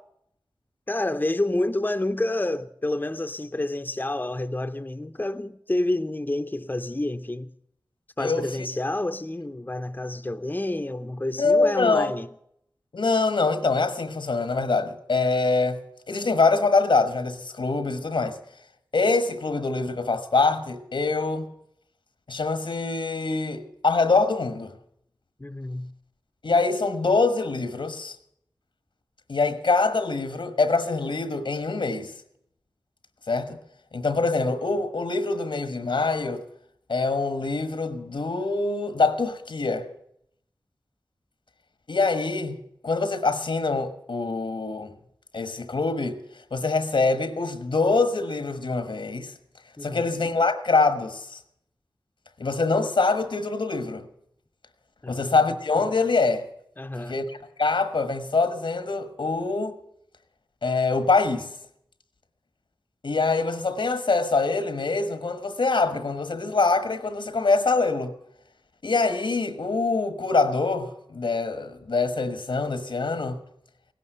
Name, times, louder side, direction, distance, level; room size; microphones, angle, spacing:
voice 1, 0.9-7.5 8.2-12.3 25.4-25.9 49.8-50.0 55.0-55.4 56.8-57.2, left 1 dB, 25° left, 0.7 m, -29 dB
voice 2, 11.4-12.1 12.9-18.4 18.9-21.5 22.3-24.7 26.4-28.1 29.3-32.1 33.3-33.6 33.9-36.4 36.9-39.9 41.9-44.9 45.3-46.2 46.5-49.3 49.8-51.4 52.4-54.0 55.1-56.4 57.0-59.7 60.6-61.5 63.0-68.1 68.8-73.4, left 3 dB, 80° left, 1.4 m, -24 dB
16.5 x 11.0 x 7.8 m
cardioid pair, 40°, 8 cm